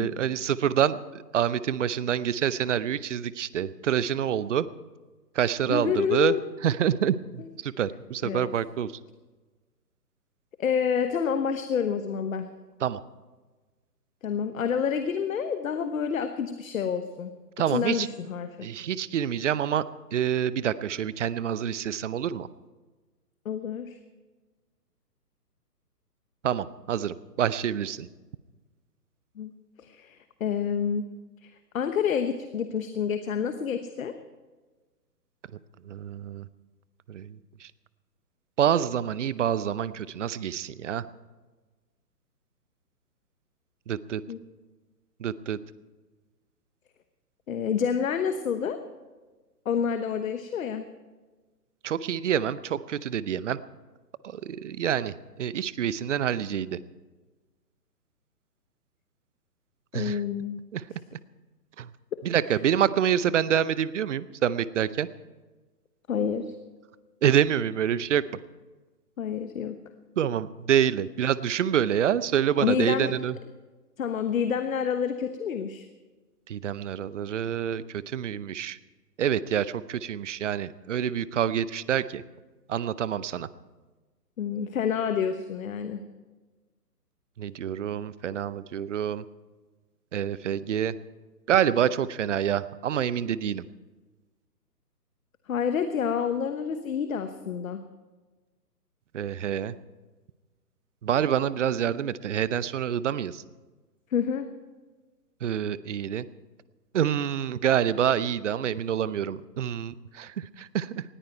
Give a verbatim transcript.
Eee, hani, sıfırdan Ahmet'in başından geçen senaryoyu çizdik işte. Tıraşını oldu, kaşları aldırdı. Süper, bu sefer Evet. farklı olsun. Eee, tamam, başlıyorum o zaman ben. Tamam. Tamam, aralara girme, daha böyle akıcı bir şey olsun. Tamam, İçinden hiç düşsün harfin. hiç girmeyeceğim ama, eee, bir dakika şöyle bir kendimi hazır hissetsem olur mu? Olur. Tamam, hazırım. Başlayabilirsin. Emm, Ankara'ya git gitmiştin geçen, nasıl geçti? Bazı zaman iyi, bazı zaman kötü. Nasıl geçsin ya? Dıt dıt. Hı. Dıt dıt. Eee, Cemler nasıldı? Onlar da orada yaşıyor ya. Çok iyi diyemem, çok kötü de diyemem. Yani, eee, iç güveysinden halliceydi. Emm. Bir dakika, benim aklıma gelirse ben devam edebiliyor muyum sen beklerken? Hayır. Edemiyor muyum? Öyle bir şey yok mu? Hayır, yok. Tamam, D ile. Biraz düşün böyle ya. Söyle bana D ile ne? Didem Tamam, Didem'le araları kötü müymüş? Didem'le araları kötü müymüş? Evet ya, çok kötüymüş yani. Öyle büyük kavga etmişler ki. Anlatamam sana. Hımm, fena diyorsun yani. Ne diyorum? Fena mı diyorum? E, F, G. Galiba çok fena ya ama emin de değilim. Hayret ya, onların arası iyiydi aslında. F, H. Bari bana biraz yardım et. H'den sonra I'da mıyız? Hı hı. I, iyiydi. Im, galiba iyiydi ama emin olamıyorum. Im.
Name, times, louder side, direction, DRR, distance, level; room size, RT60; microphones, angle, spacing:
voice 1, 0.0-4.7 5.3-6.3 6.6-8.9 12.8-13.0 17.6-18.1 18.6-19.8 20.1-22.5 26.4-28.1 35.9-36.5 37.1-37.7 38.6-41.0 43.9-44.2 45.2-45.6 51.8-53.6 54.2-55.1 55.4-56.8 59.9-60.2 60.7-60.8 61.8-61.9 62.2-65.1 67.2-68.2 70.2-73.4 76.5-78.8 79.2-82.2 82.7-83.5 87.4-89.2 90.1-90.9 91.5-93.6 99.1-99.7 101.0-103.4 105.4-106.3 106.9-111.0, right 9 dB, 50° right, 17 dB, 0.7 m, -27 dB
voice 2, 5.7-6.5 8.2-8.5 10.6-12.5 14.2-17.3 17.7-18.7 23.4-23.9 29.4-29.5 29.8-31.1 31.4-31.5 31.7-34.1 44.3-44.4 47.5-48.8 49.6-50.8 59.9-60.6 66.1-66.5 69.2-69.8 72.6-73.1 74.0-75.9 84.4-86.0 95.5-97.8 104.1-104.5, left 7 dB, 55° left, 9 dB, 1.2 m, -28 dB
19.5 x 14.5 x 4.5 m, 1.3 s
hypercardioid pair, 140°, 48 cm